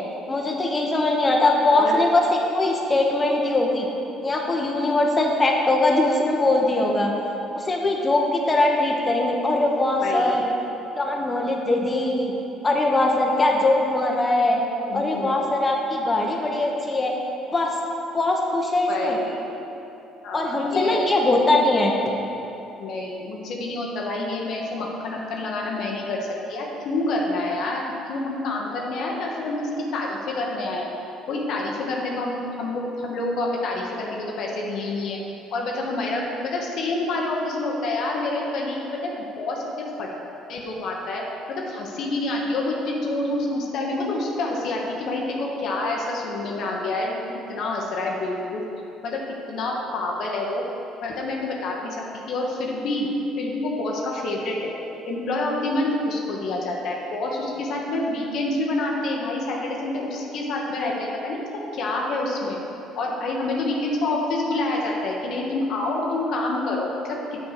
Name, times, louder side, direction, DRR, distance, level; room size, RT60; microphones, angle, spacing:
voice 1, 0.3-2.2 2.5-3.9 4.2-7.1 7.5-10.5 10.9-12.3 12.6-14.6 14.9-17.1 17.5-17.7 18.1-19.2 20.3-21.9, left 2 dB, 25° left, 0 dB, 1.1 m, -21 dB
voice 2, 10.0-10.5 14.9-15.4 18.9-19.5 20.2-21.1 22.8-26.2 26.5-30.8 31.3-35.2 35.5-40.1 40.5-41.2 41.6-48.6 49.0-49.2 49.5-50.6 51.0-52.0 52.3-53.1 53.4-54.7 55.1-62.6 63.0-67.2, left 2 dB, 55° left, -2 dB, 1.1 m, -27 dB
8.7 x 4.5 x 6.6 m, 2.9 s
figure-of-eight pair, 50°, 0 cm